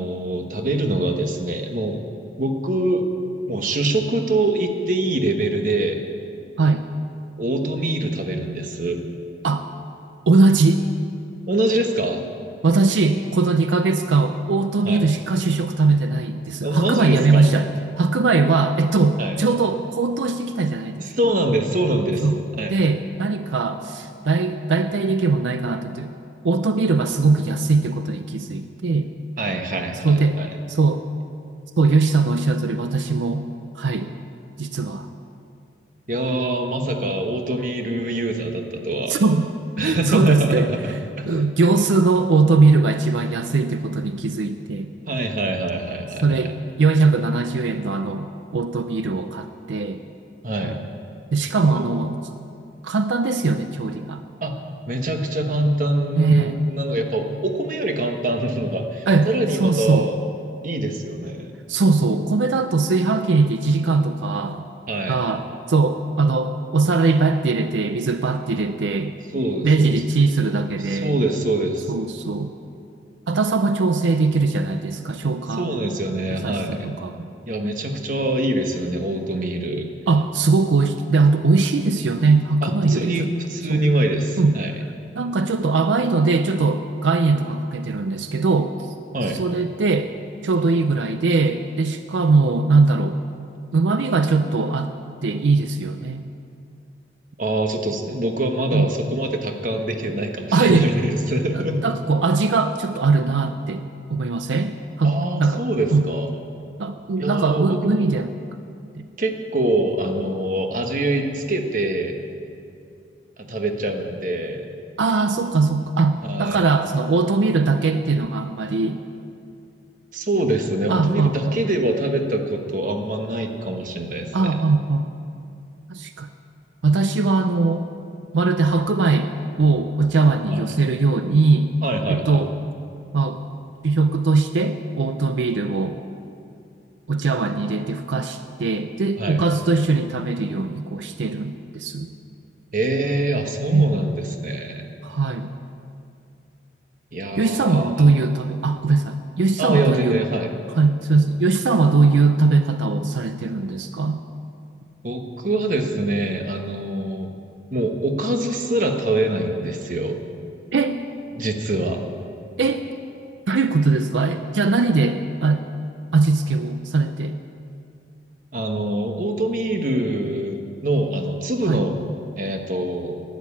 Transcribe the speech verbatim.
もう食べるのがですね、もう僕、もう主食と言っていいレベルで、はい。オートミール食べるんです。あ、同じ。同じですか？私、このにかげつかん、オートミールしはい。か主食食べてないんです。あ、マ白米ジですか？やめました。白米は、えっと、ちょうはい。ど高騰してきたじゃないですか。そうなんです、そうなんです。そう。はい。で、何か代、代替できるものないかなと思って、オートミールがすごく安いってことに気づいて、はいはいはいそうで、はい。そう、そう、ヨシさんのおっしゃる通り、私も、はい、実は、いやー、まさかオートミールユーザーだったとそう、そうですね。は。業数のオートミールが一番安いってことに気づいて、はいはいはいそれよんひゃくななじゅうえんのあのオートミールを買って、はいはい。はい。でしかもあの、簡単ですよね、調理が。あ、めちゃくちゃ簡単なの、やっぱお米より簡単なのが、ええ、さらにまたそうそう。いいですよね。そうそう。米だと炊飯器に入れていちじかんとかはい。が、そう、あの、お皿にバッて入れて、水バッて入れて、そうです、レンジそうです。にチンするだけで、そうです、そうです。そうそう。硬さも調整できるじゃないですか。消化そうですよね。はの優しさとか。い。いや、めちゃくちゃいいですよね、オートミール。あ、すごく美味しい。で、あと美味しいですよね。白あ、普通に、米よりちょっと。普通にうまいでそう。うす。はん。い。なんかちょっと甘いので、ちょっと岩塩とかかけてるんですけど、はい。それでちょうどいいぐらいで、で、しかも、なんだろう。旨味がちょっとあっていいですよね。ああ、ちょっと僕はまだそうん。こまで達観できてないかもしあ、れないでいす。な、なんかこう味がちょっとあるなって思いませんは、ああ、なんか、そうですか。うん。な、いやなんか無、無ー、僕、味でなくて。結構、あの、味つけてあ食べちゃうんで、ああ、そっかそっか。あ、だかはい。ら、そのオートミールだけっていうのがあんまり、そうですね。オートあ、ミールだけでは食べたことあんまないかもしれないですあ、あ、ね。あ、あ、あ、確かに。私は、あの、まるで白米をお茶碗に寄せるように、はいはいえっはと、まあ、主食としてオートミールをお茶碗に入れてふかして、で、い。はい。おかずと一緒に食べるようにこうしてるんです。ええ、あ、そうなんですね。はい。いやよしさんはどういう食べ、あ、ごめんなさい。よしさー、あ、いや、んはどういう、全然、はい。はい、すみません。よしさんはどういう食べ方をされてるんですか？僕はですね、あのもうおかずすら食べないんですよ。え、実は。え、どういうことですか？え、じゃあ何で、あ、味付けをされて？あのオートミールの、あの粒はい。の、えっと、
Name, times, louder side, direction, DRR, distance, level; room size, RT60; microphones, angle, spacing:
voice 1, 0.0-2.0 2.4-3.0 3.5-6.0 7.4-9.0 11.5-12.2 14.8-15.0 16.6-17.5 19.2-19.4 21.0-22.3 22.5-22.8 29.4-30.5 36.1-39.2 39.8-41.4 45.1-46.5 50.4-50.8 51.7-51.9 54.4-54.5 54.9-60.2 60.6-61.5 64.9-65.2 69.3-69.9 70.5-70.6 70.8-71.9 75.5-76.8 77.5-79.9 82.6-84.7 89.1-89.4 97.4-101.8 105.0-106.3 107.2-107.8 109.2-112.1 113.4-114.6 116.2-116.6 120.1-124.5 130.5-130.7 131.8-132.4 139.2-139.4 142.7-144.8 147.1-148.1 149.6-150.5 155.0-157.3 157.7-160.2 161.4-162.0 168.5-172.0 172.4-173.2, right 1 dB, 45° right, 4 dB, 1.1 m, -24 dB
voice 2, 10.3-10.8 12.6-17.7 18.0-21.0 22.2-22.4 22.7-26.1 26.4-29.1 30.0-30.4 30.7-31.0 31.8-33.5 33.7-34.1 34.6-35.1 39.1-39.5 39.8-40.7 41.3-44.9 46.2-46.5 46.8-50.0 50.6-50.9 51.3-52.2 52.8-54.2 56.2-56.6 59.1-59.3 59.6-60.1 61.7-64.7 65.1-69.1 69.6-71.1 71.9-72.5 73.3-75.7 76.3-77.3 80.1-83.3 83.7-83.9 84.4-84.6 85.2-88.7 89.2-90.1 90.4-93.2 93.7-94.9 95.2-96.2 98.7-98.9 100.5-100.9 101.5-103.8 104.1-105.6 105.9-106.1 106.8-108.3 109.0-109.1 115.0-119.0 120.9-121.6 124.3-125.1 125.9-126.3 126.8-127.9 128.3-129.3 129.6-131.7 132.1-132.5 133.1-133.4 133.8-136.0 137.1-142.1 143.7-143.9 145.0-145.5 147.4-150.2 150.8-154.2 160.7-161.0 162.6-162.8 163.5-165.7 166.1-167.3 171.6-171.8, right 3 dB, 85° right, 9 dB, 0.5 m, -20 dB
11.5 x 9.3 x 8.3 m, 2.5 s
head